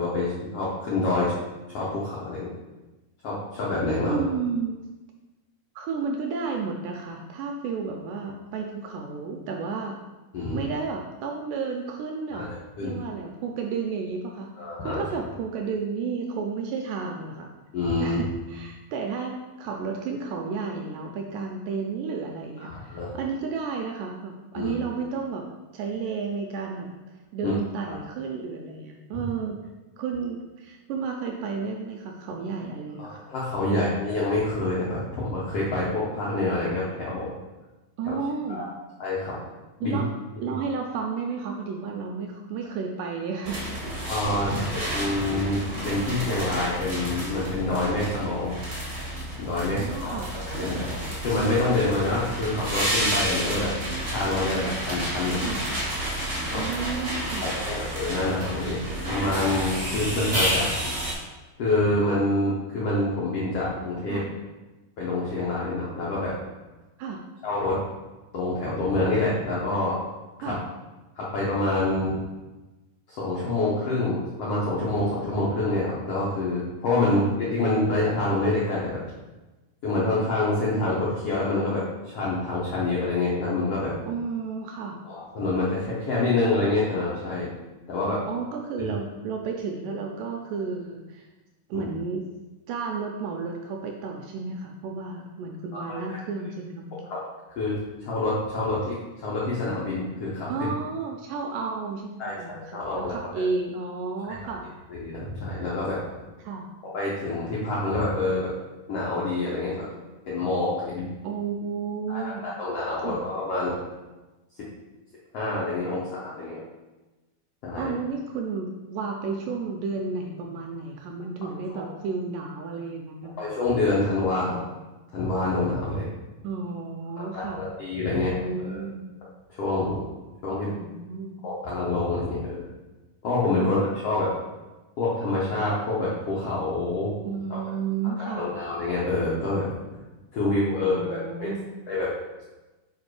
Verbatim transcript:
ว่าไปชอบขึ้นดอยชอบภูเขาอะไรอย่างเงี้ยชอบชอบแบบไหนอืมากกว่ากันมคือมันก็ได้หมดนะคะถ้าฟิลแบบว่าไปภูเขาแต่ว่าอืมไม่ได้แบบต้องเดินขึ้นแบบอะไรขึ้นเรียกว่าอะไรอะภูกระดึงอย่างนี้ปะคะอ่าคือถ้าแบบภูกระดึงนี่คงไม่ใช่ทางอะค่ะ อืม แต่ถ้าขับรถขึ้นเขาใหญ่แล้วไปกางเต็นท์หรืออะไรอย่างเงี้ยอ่าอันนี้ก็ได้นะคะแบบอันนี้เราอืมไม่ต้องแบบใช้แรงในการแบบเดิอืมนไต่ขึ้นหรืออะไรเงี้ยเออคุณคุณมาเคยไปไหมไหมคะเขาใหญ่อะไรเงี้ยค่ะถ้าเขาใหญ่นี่ยังไม่เคยนะครับผมเคยไปพวกภาคเหนืออะไรเงี้ยแถวแถอ๋วเชียงรายอใช่ครับบินเล่าเล่าให้เราฟังได้ไหมคะพอดีว่าเราไม่ไม่เคยไปเลยค่ะเอ่อถ้าเป็นเป็นที่เชียงรายเป็นมันเป็นดอยแม่สลองดอยแม่สลองค่ะขึ้นไปคือมันไม่ต้องเดินมานะคือขับรถขึ้นไปเลยก็แบบทางลงเลยแบบชันชันอ๋อเออนั่นแหละประมาณคือเส้นทางแบบคือมันคือมันผมบินจากกรุงเทพค่ะไปลงเชียงรายเนาะแล้วก็แบบ ค่ะเช่ารถตรงแถวตัวเมืองนี่แหละแล้วก็ขัค่ะบขับไปประมาณสองชั่วโมงครึ่งประมาณสองชั่วโมงสองชั่วโมงครึ่งเนี่ยครับแล้วก็คือเพราะว่ามันจริงๆมันระยะทางมันไม่ได้ไกลแต่แบบคือมันค่อนข้างเส้นทางคดเคี้ยวแล้วมันก็แบบชันทางชันเยอะอะไรเงี้ยแล้วมันก็แบบอืมค่ะถนนมันจะแคบๆนิดนึงอะไรเงี้ยอ่าใช่แต่ว่าแบบอ๋อก็คือเราเราไปถึงแล้วเราก็คือเหมือนจ้างรถเหมารถเขาไปต่อใช่ไหมคะเพราะว่าเหมือนคุณวานั่งเครื่องใช่ไหมคะเมื่อกี้ ผมขับคือเช่ารถเช่ารถที่เช่ารถที่สนามบินคือขับอ๋อขึ้นเช่าเอาใช่ไหมคะใช่ใช่ขับเช่าเอาแล้วขับเอแล้วก็แบบงอ๋อใช่ขับค่ะเองอะไรอย่างเงี้ยครับใช่แล้วก็แบบ พอค่ะไปถึงที่พักมันก็แบบเออแบบหนาวดีอะไรเงี้ยแบบเห็นหมอกเห็นโอ้ใช่อากาศต้องหนาวแบบว่าประมาณแบบสิบสิบห้าอะไรเงี้ยองศาอะไรเงี้ยใช่เออแล้วนี่คุณว่าไปช่วงเดือนไหนประมาณไหนคะมันถึงได้ช่วงแบบฟิลหนาวอะไรอย่างนั้นนะคะไปช่วงเดือนธันวาครับธันวาหนาวหนาวเลยอ๋ออากาศค่ะกำลังดีอะไรอืเงี้ยเออมช่วงช่วงที่อ๋อหมอกกำลังลงอะไรเงี้ยเออเพราะว่าผมเป็นคนแบบชอบแบบพวกธรรมชาติพวกแบบภูเขาอืชอบแบบมอากาศค่ะหนาวๆอะไรเงี้ยเออก็แบบคือวิวเอออ๋อแบบไปไปแบบ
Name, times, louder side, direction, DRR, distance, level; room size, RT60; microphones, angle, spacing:
voice 1, 0.0-1.3 1.7-2.5 3.2-4.2 10.3-10.6 12.3-12.9 14.6-15.0 17.7-18.2 22.6-23.1 24.5-24.8 27.4-27.5 33.0-37.3 38.0-38.2 38.5-38.7 39.0-39.4 39.8-40.0 40.4-40.6 44.1-48.5 49.4-50.1 50.6-50.9 51.2-53.7 54.1-55.6 56.5-56.7 57.4-58.8 59.1-60.7 61.6-64.2 65.0-66.3 67.4-67.8 68.3-70.0 70.4-70.5 71.2-72.2 73.1-79.0 79.8-83.9 85.0-87.5 87.9-88.2 88.8-88.9 91.7-91.9 95.9-96.2 97.1-97.2 97.6-100.5 102.2-103.4 104.9-106.0 106.9-108.5 108.9-109.8 110.3-111.1 112.1-113.8 115.3-116.6 117.6-117.9 121.7-121.9 123.4-124.6 125.1-126.1 127.2-128.8 129.5-130.0 130.4-130.7 131.4-132.6 133.2-134.3 135.0-137.1 137.5-137.6 138.2-139.7 140.3-141.5 141.9-142.1, left 2 dB, 75° left, -7 dB, 1.4 m, -27 dB
voice 2, 4.1-4.8 5.8-10.0 10.5-12.4 12.8-14.5 14.8-17.5 18.0-25.4 25.7-26.9 27.3-29.6 30.0-33.3 33.7-34.1 38.0-38.6 39.8-40.1 40.4-43.6 44.5-44.9 49.7-50.3 55.4-55.6 56.5-57.5 64.1-64.3 67.0-67.2 70.4-70.6 77.1-77.3 84.1-85.0 88.3-91.3 91.7-92.3 92.7-96.9 100.5-104.6 106.4-106.7 111.2-112.5 112.9-113.2 117.8-123.4 126.4-127.6 128.1-129.1 130.5-131.4 133.6-133.8 137.2-138.5 140.4-140.6 140.8-141.7, right 5 dB, 80° right, 2 dB, 2.0 m, -32 dB
sound 1, 43.4-61.1, right 1 dB, 30° right, 1.7 m, -30 dB
5.1 x 4.9 x 4.8 m, 1.1 s
omnidirectional pair, 4.2 m